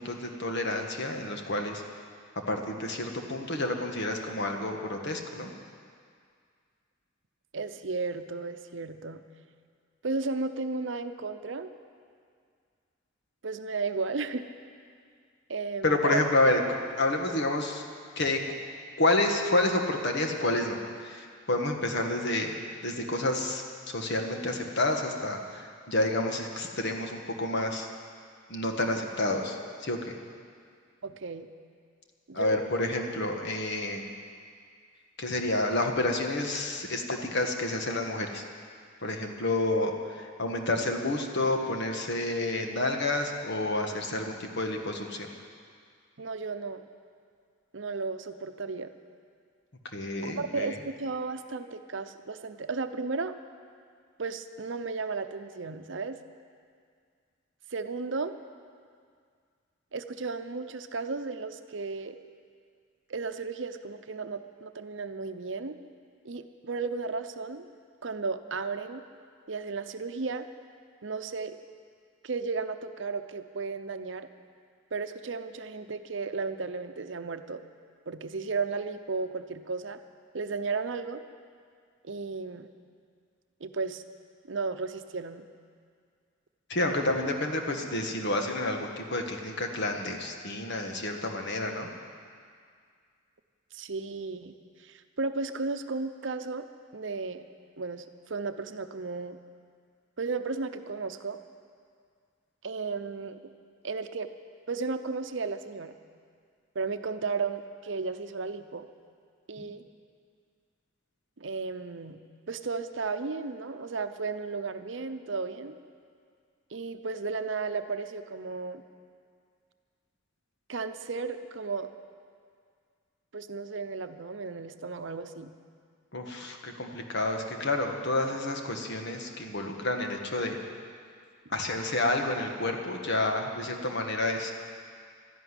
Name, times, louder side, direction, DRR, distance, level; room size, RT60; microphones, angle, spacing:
voice 1, 0.0-1.8 2.5-5.5 15.8-17.8 18.2-18.4 19.0-27.9 28.5-30.1 32.3-34.0 35.2-38.4 39.0-45.3 49.9-50.8 86.7-91.9 109.6-109.7 126.1-130.6 131.5-134.5, left 2 dB, 60° left, 3 dB, 1.6 m, -29 dB
voice 2, 7.5-9.2 10.0-11.7 13.4-14.4 15.5-16.2 31.0-31.5 32.3-32.6 46.2-46.9 47.7-48.9 50.2-53.4 54.2-56.2 57.7-58.4 59.9-62.2 63.1-65.8 66.2-67.7 68.0-69.0 69.5-70.5 71.0-71.6 72.2-74.3 74.9-77.6 78.1-80.0 80.3-81.2 82.0-82.7 83.6-84.0 84.5-85.5 93.7-94.5 94.8-96.6 96.9-97.5 97.8-99.4 100.2-101.4 102.6-103.4 103.8-104.3 104.7-106.0 106.7-108.9 109.5-109.8 111.4-112.2 112.5-115.8 116.7-118.8 120.7-121.9 123.3-125.5, right 4 dB, 65° right, 9 dB, 0.7 m, -34 dB
12.5 x 11.0 x 9.8 m, 2.1 s
head